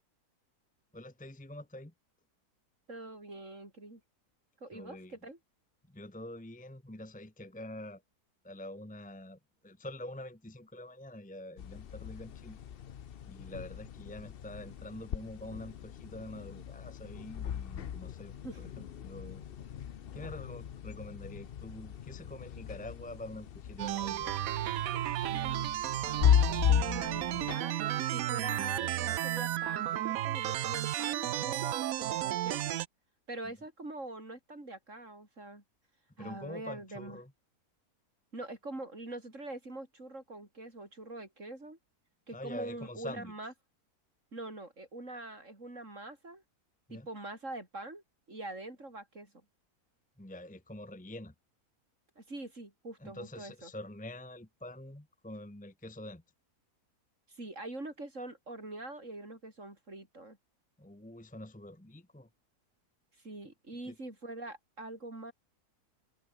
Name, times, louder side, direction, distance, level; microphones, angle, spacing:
voice 1, 0.9-1.9 4.7-5.1 5.9-8.0 8.4-12.6 13.2-19.4 20.1-24.4 33.4-33.5 36.2-37.3 42.3-43.3 46.9-47.1 50.2-51.3 53.0-56.2 60.8-62.3 63.9-64.0, left 1 dB, 5° left, 1.2 m, -46 dB
voice 2, 2.9-4.0 4.6-5.4 18.4-18.6 25.3-32.8 33.3-35.6 36.2-37.2 38.3-41.8 42.3-43.5 44.3-46.4 46.9-48.0 48.3-49.3 52.2-53.7 57.3-60.4 63.2-65.3, right 2 dB, 50° right, 6.1 m, -44 dB
sound 1, 11.6-27.6, left 9 dB, 50° left, 0.7 m, -35 dB
sound 2, 23.8-32.9, right 13 dB, 70° right, 1.0 m, -33 dB
omnidirectional pair, 1.6 m